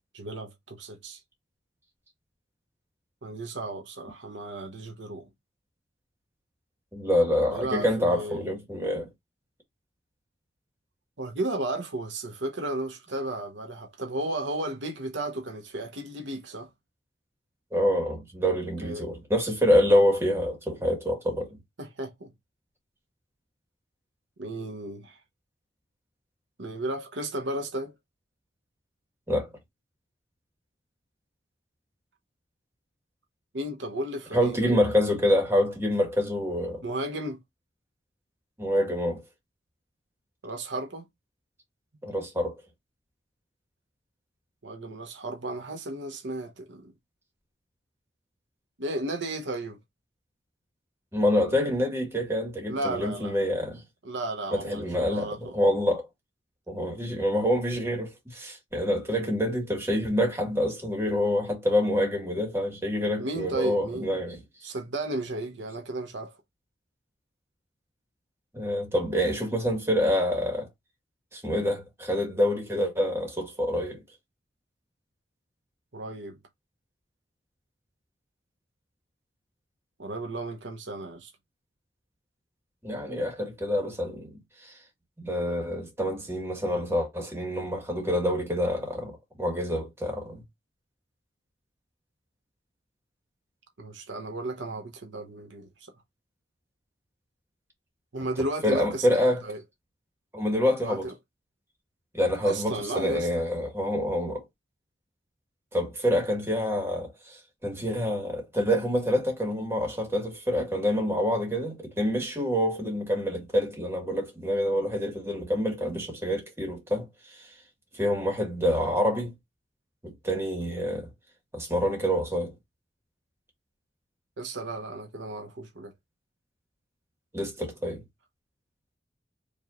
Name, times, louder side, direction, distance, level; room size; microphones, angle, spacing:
voice 1, 0.1-1.2 3.2-5.3 7.5-8.4 11.2-16.7 18.8-19.1 21.8-22.3 24.4-25.2 26.6-27.9 33.5-34.8 36.8-37.4 40.4-41.0 44.6-46.9 48.8-49.8 52.7-53.3 54.0-55.5 63.2-64.2 64.6-66.3 75.9-76.4 80.0-81.3 93.8-95.9 98.1-99.6 100.8-101.1 102.4-103.3 124.4-125.9, right 1 dB, 85° right, 1.1 m, -34 dB
voice 2, 6.9-9.1 17.7-21.6 29.3-29.5 34.3-36.8 38.6-39.2 42.0-42.6 51.1-53.8 54.5-56.1 56.7-64.4 68.5-70.7 71.3-74.0 82.8-84.8 85.2-90.4 98.6-99.4 100.3-101.1 102.1-104.4 105.7-117.5 117.9-119.3 120.0-121.1 121.5-122.5 127.3-128.0, equal, 15° right, 1.8 m, -27 dB
5.2 x 3.1 x 2.5 m
head